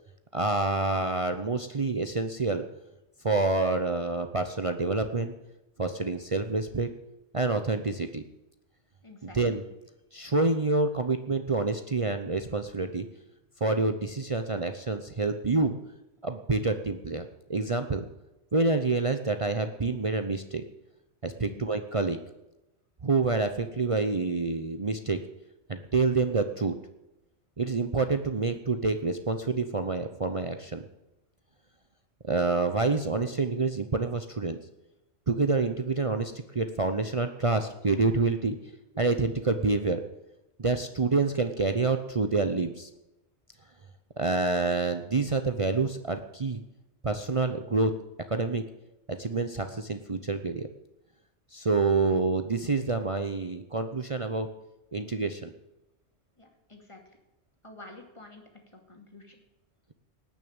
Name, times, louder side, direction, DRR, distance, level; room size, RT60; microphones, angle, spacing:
voice 1, 0.3-2.6 3.2-5.3 5.8-6.9 7.3-8.2 9.2-9.6 10.1-13.0 13.6-15.7 16.2-18.1 18.5-20.6 21.2-22.2 23.0-25.2 25.7-26.7 27.6-30.8 32.2-34.6 35.3-38.6 38.9-40.0 40.6-42.9 44.2-46.6 47.0-47.9 48.3-48.6 49.1-50.7 51.5-54.5 54.9-55.5, right 3 dB, 35° right, 7 dB, 0.8 m, -27 dB
voice 2, 9.0-9.4 21.4-21.6 56.4-57.0 57.6-58.4 58.7-59.4, left 2 dB, 25° left, 2 dB, 2.6 m, -49 dB
18.5 x 6.5 x 8.8 m, 0.94 s
omnidirectional pair, 1.2 m